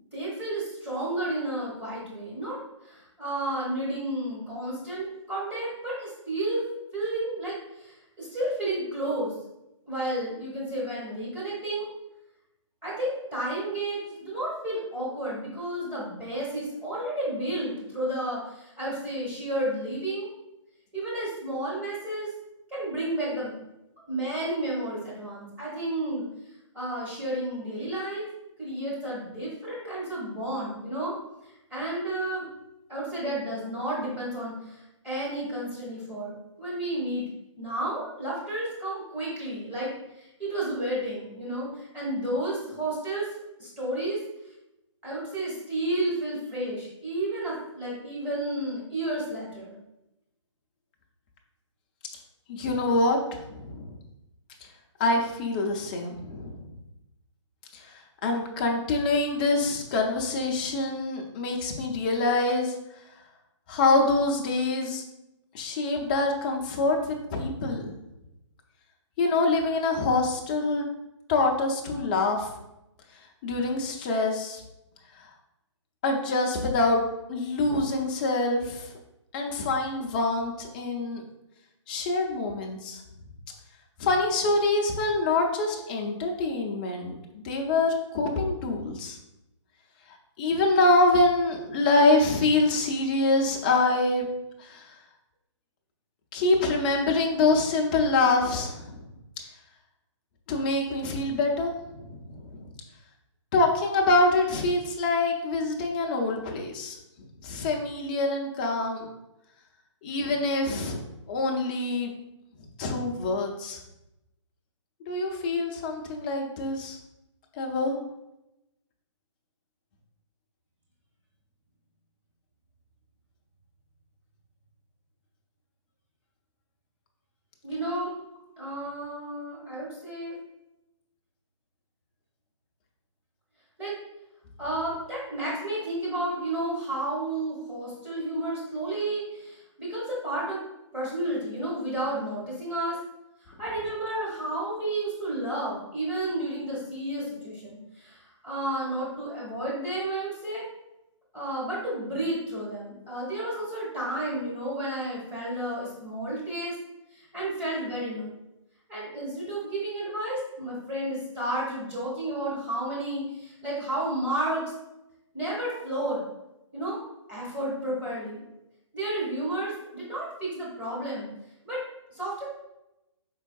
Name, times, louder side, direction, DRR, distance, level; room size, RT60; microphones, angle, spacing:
voice 1, 0.1-6.6 6.9-9.3 9.9-11.9 12.8-20.3 20.9-22.3 22.7-23.5 24.1-26.2 26.7-28.2 28.6-31.2 31.4-32.5 32.9-43.3 43.6-44.2 45.0-49.8 127.6-128.2 128.6-130.4 133.8-134.0 134.6-140.6 140.9-143.0 143.4-150.7 151.3-156.7 157.1-158.3 158.9-164.7 165.3-166.2 166.7-167.0 167.3-168.4 168.9-171.3 171.6-171.8 172.1-172.4, right 1 dB, 10° right, -8 dB, 1.1 m, -32 dB
voice 2, 52.5-53.9 55.0-56.6 57.7-62.7 63.7-65.0 65.5-67.9 69.2-70.9 71.3-72.5 73.4-74.6 75.2-75.3 76.0-78.9 79.3-81.2 81.9-83.0 84.0-89.2 90.4-94.3 94.6-95.0 96.3-99.0 100.5-102.7 103.5-107.0 107.4-109.1 110.0-111.0 111.3-112.1 112.8-113.8 115.1-117.0 117.5-118.0, left 2 dB, 15° left, 1 dB, 0.3 m, -25 dB
4.5 x 3.3 x 2.2 m, 0.90 s
hypercardioid pair, 155°, 16 cm